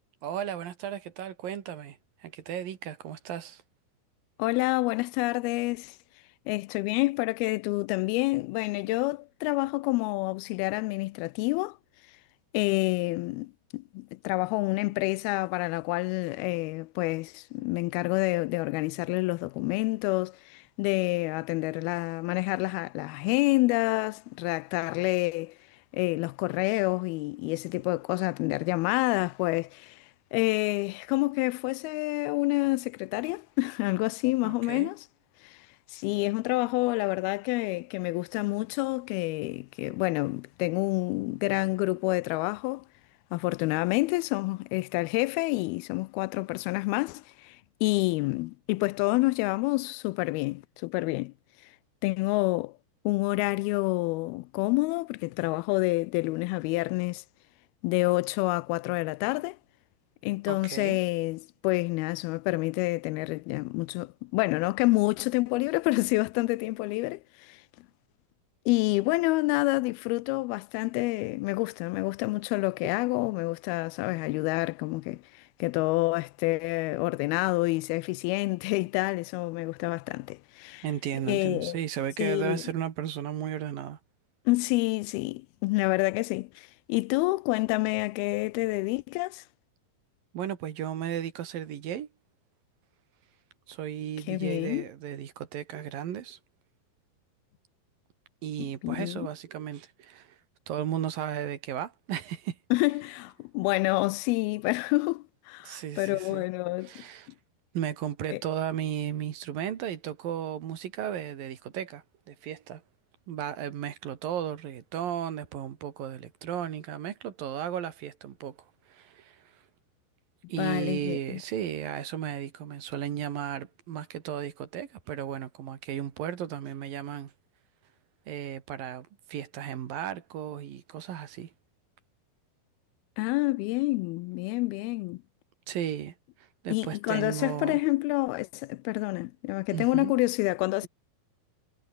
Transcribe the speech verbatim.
Hola, buenas tardes, ¿qué tal? Cuéntame, ¿a qué te dedicas? ¿Cómo estás? Hola, buenas tardes. Estoy bien, espero que tú también. Bueno, yo trabajo como auxiliar administrativo. eh, Trabajo en una empresa para la cual eh, pues me encargo de, de organizarles los documentos, de atender la, manejar las, a- las agendas, redactarle eh, los correos y, y ese tipo de cosas, atender llamadas, pues eh, como que fuese una secretaria, algo así más o Ok. menos. Sí, es un trabajo, la verdad, que, que me gusta mucho, que, que, bueno, tengo un gran grupo de trabajo, afortunadamente, son, está el jefe y somos cuatro personas más, y, y pues todos nos llevamos súper bien, súper bien. Tengo un horario cómodo porque trabajo de, de lunes a viernes de ocho a cuatro de la tarde. Ok. Entonces, pues nada, eso me permite tener ya mucho, bueno, no que mucho tiempo libre, pero sí bastante tiempo libre. Y bueno, nada, disfruto bastante, me gusta, me gusta mucho lo que hago, me gusta, sabes, ayudar, como que, que todo esté ordenado y sea eficiente y tal, eso me gusta bastante. Entiendo, entiendo. Eh, Sí, se ve que debes ser sí, una persona muy ordenada. sí, sí, la verdad que sí. ¿Y tú, cuéntame a qué te dedicas? Bueno, pues yo me dedico a ser D J. Soy Qué D J de, bien. de discotecas grandes. Y pues eso, Bien. básicamente. Todo el mundo sabe de qué va. Bueno, sí, pero, Sí, sí, pero sí. bueno, Me compré eh, toda mi, mi instrumento y toco música de, de discoteca, de fiesta. Va, eh, mezclo todo, reggaetón, después un poco de electrónica, mezclo todo, hago la fiesta un poco. Y vale. sí, a eso me dedico. Me suelen llamar más que todo discotecas, pero bueno, como aquí hay un puerto, también me llaman eh, para fiestas en barcos y cosas así. Ah, bien, bien, bien. Sí, Y, y después cuando haces, por tengo... ejemplo, es- perdona, ya que tengo una Ujú. curiosidad, cuando haces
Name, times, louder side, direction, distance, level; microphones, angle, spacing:
voice 1, 0.2-3.6 34.4-34.9 60.5-61.0 80.8-84.0 90.3-92.1 93.7-96.4 98.4-100.3 100.7-102.6 105.6-106.5 106.8-107.3 107.7-112.8 113.3-118.6 118.9-119.4 120.5-127.3 128.3-131.5 135.7-136.1 136.6-137.8 139.7-140.1, right 10 dB, 70° right, 3.5 m, -35 dB
voice 2, 4.4-6.0 6.5-11.8 12.5-25.6 25.9-30.1 30.3-35.1 35.4-35.6 35.9-42.8 43.3-47.6 47.8-51.3 52.0-52.7 53.1-57.2 57.8-59.6 60.2-67.6 68.7-80.8 81.2-81.8 82.2-82.6 84.5-89.4 94.3-94.9 98.6-99.3 102.7-107.0 108.3-108.4 120.6-121.4 133.2-135.2 136.7-140.9, left 22 dB, 85° left, 2.4 m, -28 dB
omnidirectional pair, 4.4 m